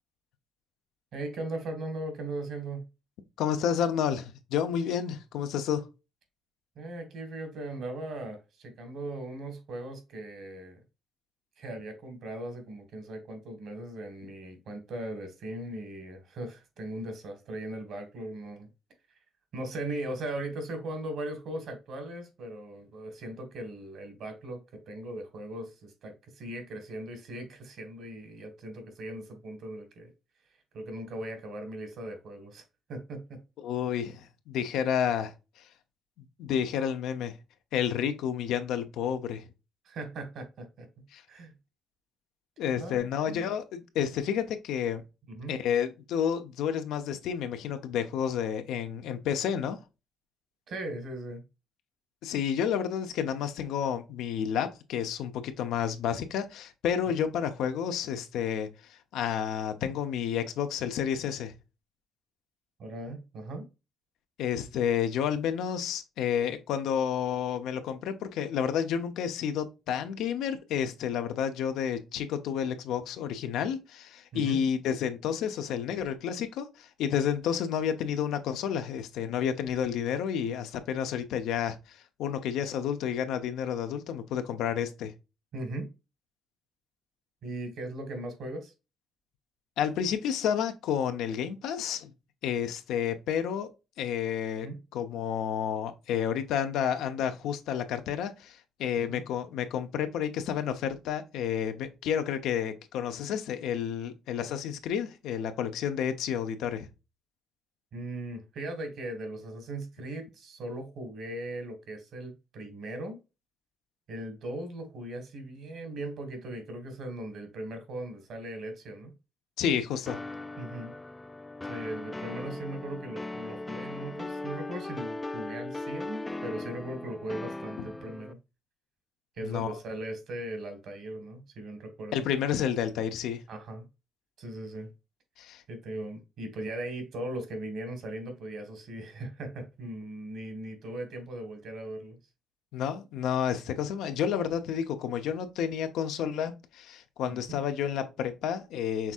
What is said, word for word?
Hey, ¿qué onda, Fernando? ¿Qué andas haciendo? ¿Cómo estás, Arnold? Yo muy bien, ¿cómo estás tú? Eh, aquí, fíjate, andaba checando unos juegos que, que había comprado hace como quién sabe cuántos meses en mi cuenta de Steam y tengo un desastre ahí en el backlog, no, no sé ni, o sea, ahorita estoy jugando varios juegos actuales, pero eh, siento que el, el backlog que tengo de juegos está, que sigue creciendo y sigue creciendo y ya siento que estoy en ese punto en el que creo que nunca voy a acabar mi lista de juegos. Uy, dijera, dijera el meme, el rico humillando al pobre. Este, no, Ah, yo, este, fíjate que ujú. eh, tú, tú eres más de Steam, me imagino que de juegos de, en, en P C, ¿no? Sí, sí, sí. Sí, yo la verdad es que nada más tengo mi lab, que es un poquito más básica, pero yo Ujú. para juegos, este, ah, tengo mi Xbox, el Series S. Ahora, ¿eh? Ajá. Este, yo al menos eh, cuando me lo compré, porque la verdad yo nunca he sido tan gamer, este, la verdad yo de chico tuve el Xbox original Ujú. y desde entonces, o sea, el negro, el clásico, y desde entonces no había tenido una consola, este, no había tenido el dinero y hasta apenas ahorita ya uno que ya es adulto y gana dinero de adulto me pude comprar este. Ujú. ¿Y qué es lo que más juegas? Al principio estaba con el Game Pass, este, pero eh, Ujú. como eh, ahorita anda, anda justa la cartera, eh, me, Ujú. co- me compré por ahí que estaba en oferta. Eh, me- quiero creer que, que conoces este, el, el Assassin's Creed, eh, la colección de Ezio Auditore. Mm, fíjate que de los Assassin's Creed solo jugué lo que es el primero. El dos lo jugué así bien, bien poquito, y creo que es en donde el primer juego donde sale el Ezio, ¿no? Sí, justo. Ujú. Sí, el, el primero sí me acuerdo que lo, ju- lo jugué, no me acuerdo, no recuerdo si lo jugué al cien, pero sí recuerdo que lo jugué bastante el primero. Que es donde No, sale este, el Altair, ¿no? Si bien el recuerdo. primero es el de Altair, sí. Ajá. Sí, sí, sí. Sí, te digo, y pues ya de ahí todos los que vinieron saliendo, pues ya eso sí, ni, ni tuve tiempo de voltear a verlos. No, no, este, cosa más. Yo la verdad te digo, como yo no tenía consola, cuando Ujú. estaba yo en la prepa, eh,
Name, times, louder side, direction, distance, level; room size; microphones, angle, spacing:
voice 1, 1.1-2.9 6.8-10.8 11.6-18.7 19.5-30.1 30.7-32.6 32.9-33.4 39.8-41.5 42.8-43.5 45.3-45.6 50.7-51.4 62.8-63.7 74.3-74.6 85.5-85.9 87.4-88.7 94.6-94.8 99.0-99.2 107.9-113.2 114.1-119.1 120.6-120.9 121.7-128.4 129.4-132.3 133.5-133.9 134.4-134.9 135.7-142.2 147.3-147.6, right 1 dB, 65° right, 1.8 m, -39 dB
voice 2, 3.4-5.8 33.6-35.6 36.4-37.3 37.7-39.5 41.1-41.2 42.6-45.0 45.5-49.8 52.2-58.7 59.1-61.5 64.4-85.1 89.8-92.1 92.4-93.7 94.0-94.7 94.9-106.9 119.6-120.2 129.4-129.7 132.1-133.4 135.4-135.6 142.7-149.1, left 8 dB, 85° left, 0.8 m, -30 dB
sound 1, 120.1-128.3, left 2 dB, 15° left, 0.4 m, -39 dB
5.9 x 3.6 x 2.5 m
cardioid pair, 110°, 0 cm